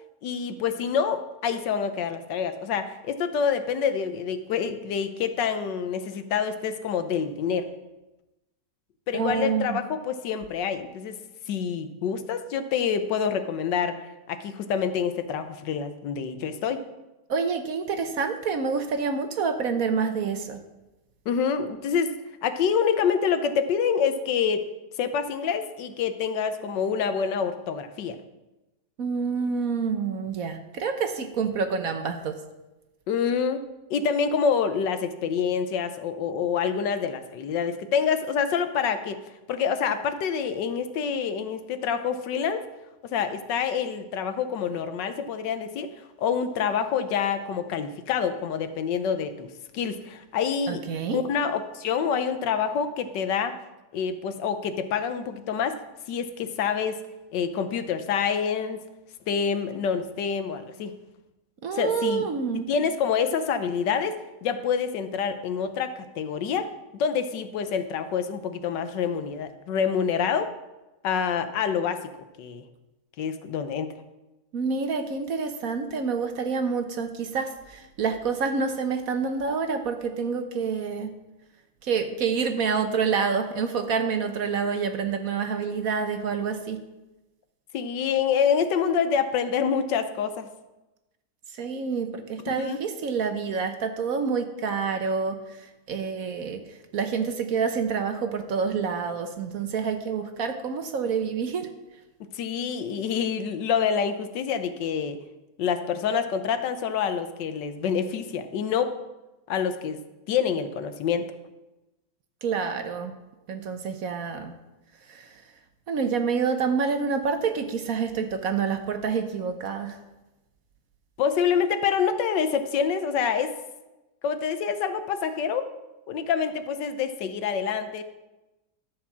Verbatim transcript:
y pues si no, ahí se van a quedar las tareas. O sea, esto todo depende de, de, de, de qué tan necesitado estés como del dinero. Pero igual oh. el trabajo pues siempre hay. Entonces, si gustas, yo te puedo recomendar aquí justamente en este trabajo freelance donde yo estoy. Oye, qué interesante. Me gustaría mucho aprender más de eso. Uh-huh. Entonces, aquí únicamente lo que te piden es que sepas inglés y que tengas como una buena ortografía. Mm, ya, creo que sí cumplo con ambas dos. Mm, y también como las experiencias o, o, o algunas de las habilidades que tengas, o sea, solo para que, porque, o sea, aparte de en este, en este trabajo freelance, o sea, está el trabajo como normal, se podría decir, o un trabajo ya como calificado, como dependiendo de tus skills. Hay okay. una opción o hay un trabajo que te da, eh, pues, o que te pagan un poquito más si es que sabes eh, computer science, STEM, non-STEM o algo así. O sea, mm. si, si tienes como esas habilidades, ya puedes entrar en otra categoría donde sí, pues, el trabajo es un poquito más remunera, remunerado a, a lo básico que... que es donde entra. Mira, qué interesante, me gustaría mucho. Quizás las cosas no se me están dando ahora porque tengo que, que, que irme a otro lado, enfocarme en otro lado y aprender nuevas habilidades o algo así. Sí, en, en este mundo es de aprender muchas cosas. Sí, porque está difícil la vida, está todo muy caro, eh, la gente se queda sin trabajo por todos lados, entonces hay que buscar cómo sobrevivir. Sí, y lo de la injusticia de que las personas contratan solo a los que les beneficia y no a los que tienen el conocimiento. Claro, entonces ya... Bueno, ya me he ido tan mal en una parte que quizás estoy tocando a las puertas equivocadas. Posiblemente, pero no te decepciones, o sea, es, como te decía, es algo pasajero, únicamente pues es de seguir adelante.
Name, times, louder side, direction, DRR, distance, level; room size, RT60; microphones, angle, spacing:
voice 1, 0.2-7.7 9.1-11.2 11.5-14.0 14.3-16.8 21.3-22.1 22.4-24.6 25.0-28.2 33.1-33.6 33.9-39.2 39.5-42.6 43.1-45.9 46.2-49.5 49.7-50.8 51.1-53.6 53.9-55.8 56.1-57.0 57.3-58.8 59.3-61.0 61.7-62.2 62.7-70.5 71.0-72.1 72.4-72.6 73.2-73.9 87.7-90.5 92.5-92.8 102.2-105.2 105.6-108.9 109.5-110.0 110.3-111.3 121.2-123.5 124.2-125.7 126.1-128.0, left 7 dB, 80° left, 10 dB, 1.4 m, -27 dB
voice 2, 9.1-9.8 17.3-20.6 29.0-32.4 50.7-51.2 61.6-62.7 74.5-81.1 81.8-86.8 91.6-96.6 96.9-101.7 112.4-113.1 113.5-114.5 115.1-115.3 115.9-120.0, right 5 dB, 55° right, 7 dB, 1.2 m, -27 dB
13.5 x 5.1 x 7.2 m, 1.0 s
omnidirectional pair, 1.9 m